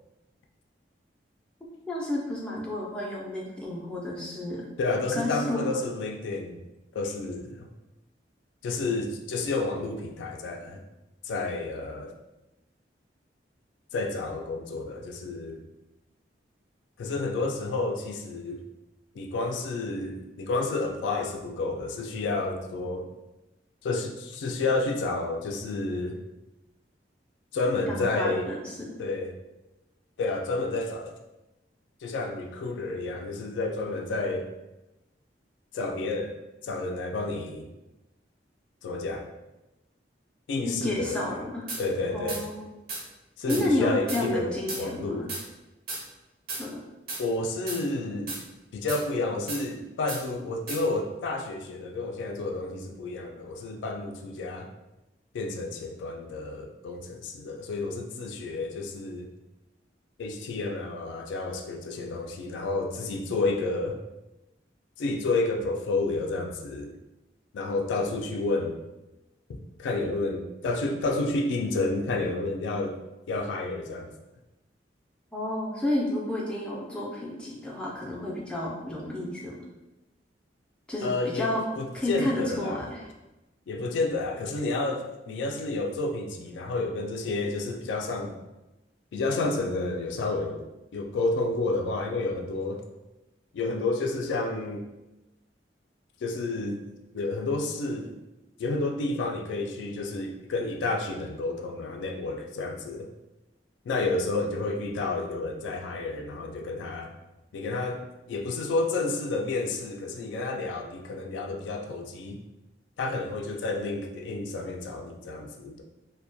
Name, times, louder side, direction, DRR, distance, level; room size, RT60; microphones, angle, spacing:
voice 1, 1.9-4.6 5.1-5.6 27.9-28.9 40.7-41.7 42.1-42.7 43.5-45.3 46.6-46.8 75.3-79.6 80.9-81.6 81.9-83.1, left 1 dB, 5° left, -4 dB, 0.4 m, -31 dB
voice 2, 4.8-6.6 6.9-7.7 8.6-10.8 11.2-12.1 13.9-15.6 17.0-18.6 19.2-23.1 23.8-26.2 27.5-28.5 29.0-29.4 30.2-31.2 32.0-34.5 35.7-36.4 36.6-37.7 38.8-39.3 40.5-41.5 41.8-42.4 43.4-45.3 47.2-48.4 48.7-54.7 55.3-59.3 60.2-64.0 65.0-66.9 67.5-68.8 69.5-73.0 73.3-74.1 81.0-82.8 83.7-88.4 89.1-90.7 90.9-92.8 93.5-94.8 96.2-96.8 97.1-98.1 98.6-103.1 103.9-107.1 107.5-112.4 113.0-115.8, left 3 dB, 85° left, 2 dB, 0.3 m, -30 dB
sound 1, 41.7-41.8 42.3-42.4 42.9-43.0 43.5-43.6 44.1-44.2 44.7-44.8 45.3-45.4 45.9-46.0 46.5-46.6 47.1-47.2 47.7-47.8 48.3-48.4 48.9-49.0 49.5-49.6 50.1-50.2 50.7-50.8, right 2 dB, 55° right, 0.6 m, -34 dB
2.2 x 2.1 x 2.6 m, 1.0 s
head